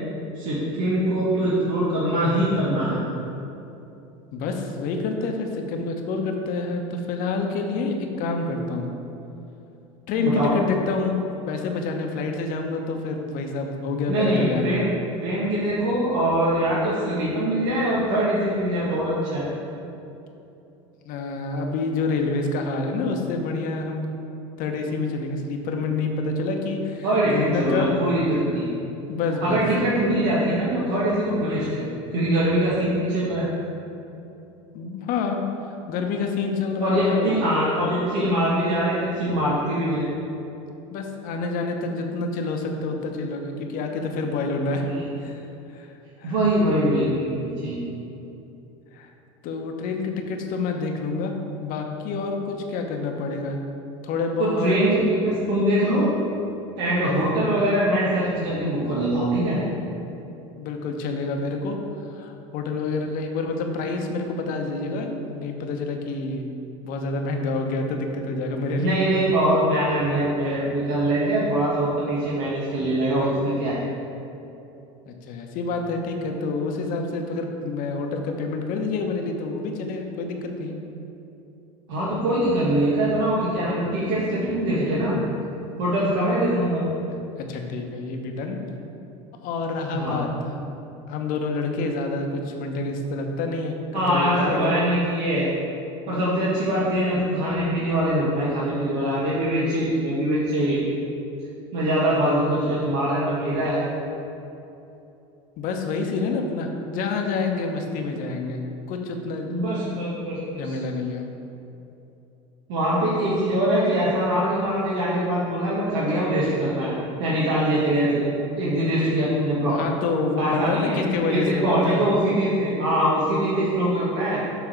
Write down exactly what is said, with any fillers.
सिक्किम को तो एक्सप्लोर करना ही करना है। बस वही करते हैं, फिर सिक्किम को एक्सप्लोर करते हैं। तो फिलहाल के लिए एक काम करता हूँ, ट्रेन की बताओ। टिकट देखता हूँ, पैसे बचाने फ्लाइट से जाऊंगा तो फिर वही सब हो गया नहीं मेरा नहीं, तैयार। ट्रेन ट्रेन की देखो, और या तो स्लीपर मिल जाए और थर्ड एसी मिल जाए तो और अच्छा है। अ, अभी जो रेलवेज का हाल है ना, उससे बढ़िया हम थर्ड एसी में चलेंगे। स्लीपर में नहीं पता चला कि थर्ड एसी में घूमने चलो का। ना, कोई दिक्कत नहीं है। बस अगर बस। टिकट मिल जाती है ना तो थर्ड एसी तो बेस्ट है, क्योंकि गर्मी का सीन भी चल रहा है। हाँ, गर्मी का सीन चल और रहा जब है। चिल हाँ, और जब चिल मार भी जा रहे हैं तो चिल मारते भी हैं। बस आने जाने तक जितना चिल हो सकता है उतना चिल होगा, क्योंकि आके तो फिर बॉयल होना है। वही वही वही वही वही वही चाहिए। तो ट्रेन की टिकट्स तो मैं देख लूंगा। बाकी और कुछ क्या करना पड़ेगा? थोड़े तो ट्रेन बहुत। की टिकट्स तुम देख लो, एंड होटल वगैरह मैं सर्च करके बुक कर देता हूँ, ठीक है। बिल्कुल चलेगा मेरे को। होटल वगैरह का एक बार मतलब प्राइस मेरे को बता दीजिएगा, नहीं पता चला कि बहुत ज़्यादा महंगा हो गया तो दिक्कत हो जाएगा मेरे लिए। नहीं नहीं, बहुत महंगा नहीं है, ए, अभी कर लेंगे, थोड़ा सा ऊपर नीचे मैनेज कर लिया जाएगा, उसमें क्या है। अच्छा ऐसी बात है, ठीक है। तो उस हिसाब से अगर मैं होटल का पेमेंट कर दीजिएगा मेरे लिए तो वो भी चलेगा, कोई दिक्कत नहीं है। हाँ तो कोई दिक्कत नहीं है, कह तो रहा हूँ कि क्या नाम है, टिकट्स के तुम देख लेना, होटल्स का मैं देख लूंगा। अच्छा ठीक है, ये भी डन। और रहा हाँ बात, हम दोनों लड़के, ज़्यादा कुछ मेंटेनेंस तो लगता नहीं है, कपड़े हाँ, ऐसा लत्ते तो है लेकर। नहीं कि ये है। और सबसे अच्छी बात ये है ना, तुम खाने पीने वाले हो, मैं खाने पीने वाला, हमें भी वेज चाहिए, तुम्हें भी वेज चाहिए। ना ज्यादा फालतू का, ना तुम्हारा ना मेरा है। बस वही सीन है ना अपना, जहाँ जाएंगे मस्ती में जाएंगे, कुछ उतना बस बस बस बस। झमेला नहीं है। वहां पे एक चीज और है कि ऐसा रहा कि वहां पे जाने के बाद बोलना कि मैं थक गया हूँ, रेस्ट करना है। नैनीताल लेके गए थे, एक दिन रेस्ट किया तुमने हाँ प्रॉपर। तो वो ऐसा पता है ना नहीं है, किसके वजह क्योंकि से देखो हुआ हमें था। तो उसी दिन से हाँ, उसी दिन से एक्सप्लोर करना है।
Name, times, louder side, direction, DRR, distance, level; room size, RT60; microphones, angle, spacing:
voice 1, 0.3-3.0 10.2-10.6 14.1-14.9 15.2-19.5 27.0-28.7 29.4-33.5 36.8-40.1 44.9-45.0 46.2-47.8 54.4-56.1 56.8-59.6 68.8-73.8 81.9-85.2 85.8-86.8 89.9-90.2 93.9-95.5 96.1-100.8 101.7-103.8 109.5-110.8 112.7-116.9 117.2-118.2 118.6-119.8 120.4-121.0 121.3-124.4, right 1 dB, 65° right, -7 dB, 1.4 m, -23 dB
voice 2, 4.3-8.9 10.1-11.2 11.5-14.7 21.1-24.0 24.6-28.0 29.1-29.6 34.7-35.4 35.9-37.3 40.9-44.9 45.2-45.5 45.7-46.4 48.9-49.1 49.4-53.6 54.0-54.8 60.6-61.8 62.1-66.5 66.8-69.0 75.1-80.8 87.5-88.6 89.4-90.5 91.1-94.7 105.6-108.6 108.9-109.5 110.5-111.3 119.7-122.0, left 3 dB, 55° left, 3 dB, 0.9 m, -27 dB
7.0 x 3.4 x 6.0 m, 2.9 s
hypercardioid pair, 90°, 17 cm